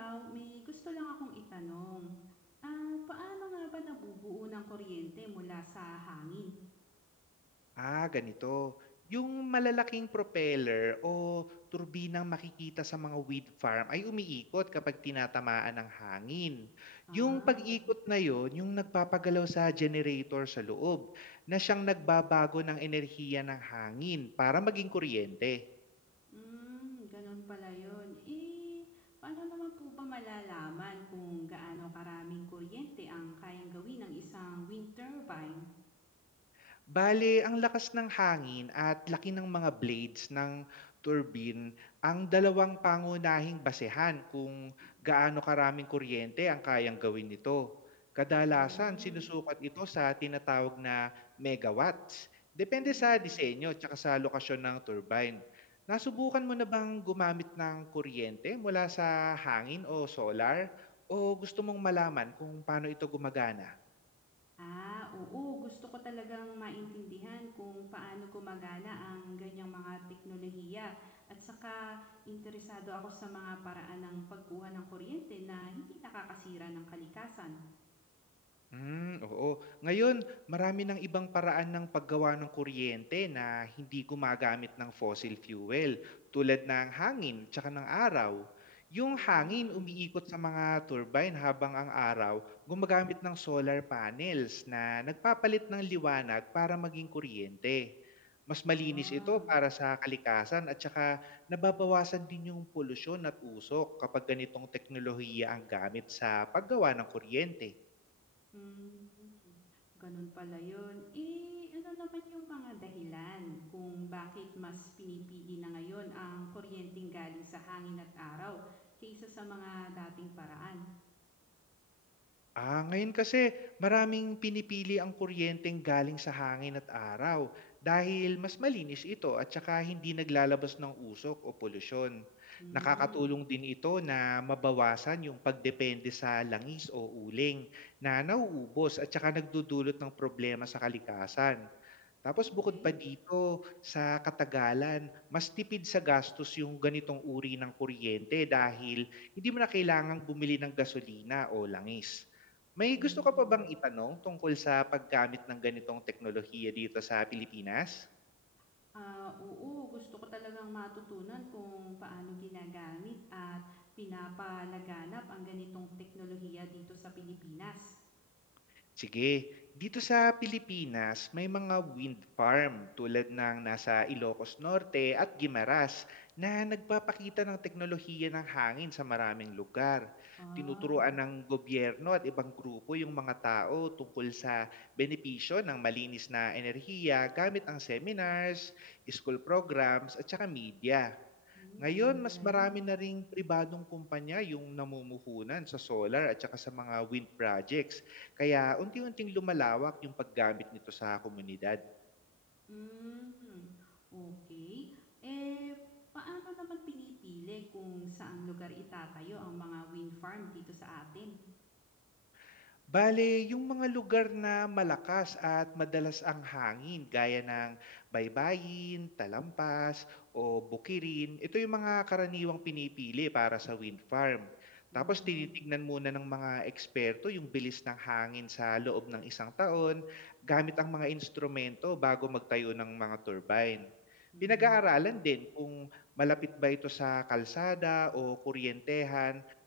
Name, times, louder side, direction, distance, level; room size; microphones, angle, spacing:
voice 1, 0.0-2.2 2.6-6.6 17.1-17.8 26.3-35.7 44.8-44.9 48.5-49.3 52.7-53.4 56.1-56.3 64.6-77.6 89.1-89.8 98.7-99.5 108.5-109.6 110.0-120.9 132.6-133.3 142.4-142.9 153.0-153.6 158.9-168.0 180.4-181.0 191.6-192.8 202.7-205.8 206.1-211.4 224.9-225.5 234.3-235.1, equal, 10° left, 3.5 m, -47 dB
voice 2, 7.8-8.7 9.1-11.4 11.7-17.8 18.1-25.6 36.6-47.7 48.1-51.1 51.4-52.3 52.6-55.4 55.9-63.8 78.7-92.4 92.7-97.9 98.5-107.7 122.6-142.0 142.2-152.2 152.8-158.1 169.0-169.4 169.7-191.1 191.8-201.8 212.4-233.9 234.4-239.5, left 4 dB, 40° left, 0.9 m, -33 dB
29.5 x 22.5 x 8.4 m
head